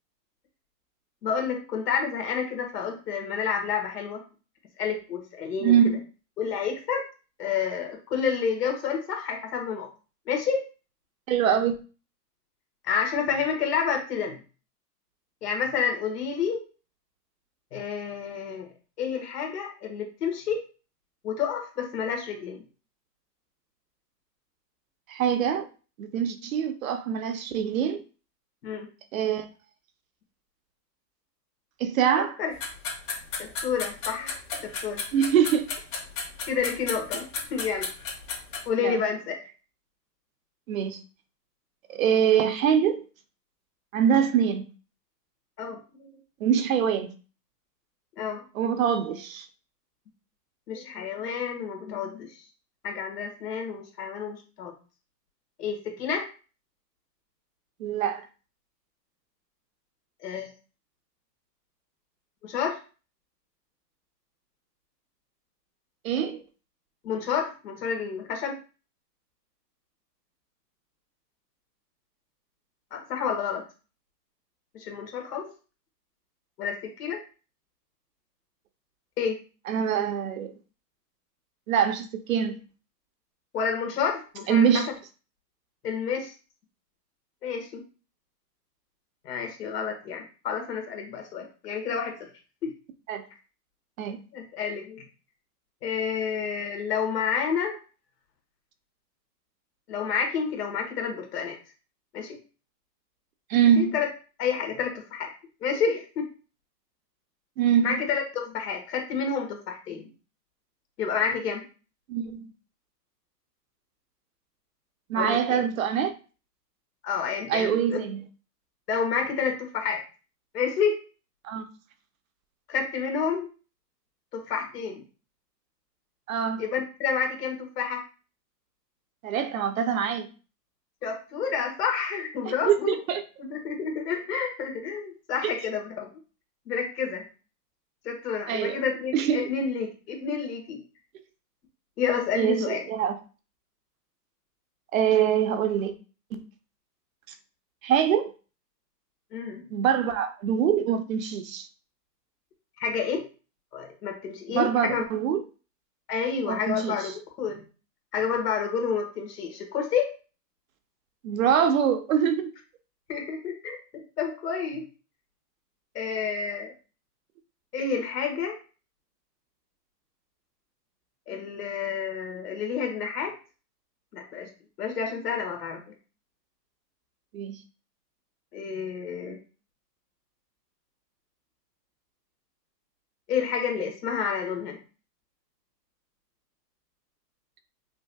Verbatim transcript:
بقول لك كنت قاعده زهقانه كده، فقلت ما نلعب لعبه حلوه. اسالك وتساليني وكده، امم واللي هيكسب آه كل اللي يجاوب سؤال صح هيحسب له نقطه. ماشي؟ حلو قوي. عشان افهمك اللعبه ابتدي انا. يعني مثلا قولي لي آه ايه الحاجه اللي بتمشي وتقف بس ملهاش رجلين؟ حاجة بتمشي وتقف وملهاش رجلين. امم آه الساعة. فكري. شطوره، صح. شطوره. كده ليكي نقطه. يلا قولي لي بقى يلا نسال. ماشي. آه حاجة عندها أسنان اه. ومش حيوان اه. وما بتعضش. مش حيوان وما بتعضش. حاجة عندها أسنان ومش حيوان ومش بتعض. ايه، السكينة؟ لا. آه. منشار. ايه. منشار منشار الخشب. آه، صح ولا غلط؟ مش المنشار خالص، ولا السكينة؟ ايه؟ أنا ب... لا، مش السكين. ولا المنشار منشار الخشب. المشط. المشت. ماشي. ماشي غلط يعني. خلاص انا اسألك بقى سؤال، يعني كده واحد صفر. أه. ايه. اسألك. إيه لو معانا لو معاكي انت لو معاكي ثلاث برتقانات. ماشي. ماشي، امم ثلاث اي حاجة، ثلاث تفاحات. ماشي. معاكي امم ثلاث تفاحات، خدت منهم تفاحتين، يبقى معاكي كام؟ اقول معايا لك ثلاث تاني. برتقانات. اه، ايا أيوة، كان. قولي تاني. لو معاكي ثلاث تفاحات، ماشي، اه. خدت منهم تفاحتين، اه. يبقى انت كده معاكي كام تفاحة؟ ثلاثة، ما هو تلاتة معايا. شطورة، صح. برافو. صح كده، برافو. مركزة. شطورة. يبقى كده ايوه. اتنين اتنين ليكي اتنين ليكي. يلا اسألني ماشي، سؤال. اوكي. أه هقول لك حاجة مم. بأربع رجول وما بتمشيش. حاجة ايه؟ ما بتمشي ايه؟ بأربع حاجة. رجول ايوه، وما حاجة بأربع بتمشيش. رجول. حاجة بأربع رجول وما بتمشيش. الكرسي. برافو. طب كويس. آه، ايه الحاجة اللي, اللي ليها جناحات؟ لا، بلاش دي بلاش دي عشان سهلة ما تعرفي. ماشي. إيه, ايه الحاجة اللي اسمها على لونها؟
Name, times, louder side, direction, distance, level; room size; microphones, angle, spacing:
voice 1, 1.2-4.2 4.8-5.8 6.4-7.0 7.4-9.9 10.3-10.7 12.8-14.4 15.4-16.6 17.7-18.7 19.0-20.6 21.2-22.6 28.6-28.9 32.4-32.5 33.4-34.3 34.6-35.0 36.5-37.9 38.6-39.3 45.6-46.2 48.2-48.4 50.7-52.4 52.8-54.7 55.6-56.3 60.2-60.5 62.4-62.8 67.0-68.6 72.9-73.6 74.7-75.5 76.6-77.2 79.2-79.4 83.5-84.7 85.8-86.3 87.4-87.8 89.2-92.1 92.6-92.7 94.3-95.0 95.8-97.8 99.9-101.6 102.1-102.4 103.7-104.1 104.4-105.3 105.6-106.3 107.8-110.1 111.0-111.6 115.1-115.6 117.0-118.0 118.9-120.0 120.5-121.0 122.7-123.5 124.3-125.0 126.6-128.0 131.0-132.9 133.4-136.1 136.6-137.2 138.0-140.8 142.0-142.8 149.3-149.7 152.8-153.3 153.7-155.0 156.1-157.1 157.4-157.6 158.1-160.1 163.1-164.8 165.9-166.7 167.7-168.6 171.3-173.3 174.1-174.5 174.8-175.8 178.5-179.4 183.3-184.8, left 6 dB, 70° left, 1.6 m, -29 dB
voice 2, 5.6-6.0 11.3-11.8 25.1-25.7 26.0-28.0 29.1-29.4 31.8-32.4 35.1-35.7 38.8-39.0 40.7-41.0 42.0-43.0 43.9-44.6 46.4-47.1 48.5-49.5 57.8-58.2 66.0-66.4 79.7-80.5 81.7-82.6 84.5-84.9 93.1-93.2 94.0-94.2 103.5-103.9 107.6-107.9 112.1-112.5 115.1-116.1 117.5-118.2 121.4-121.7 126.3-126.7 129.2-130.3 132.5-133.2 135.4-135.5 138.5-138.8 139.1-139.4 142.3-143.1 144.9-145.9 146.3-146.4 147.8-148.3 149.7-151.7 154.5-155.4 156.5-157.1 161.2-162.5 177.3-177.6, right 8 dB, 55° right, 0.7 m, -24 dB
sound 1, 32.6-38.6, left 5 dB, 30° left, 2.0 m, -32 dB
5.4 x 2.8 x 2.2 m
hypercardioid pair, 150°, 49 cm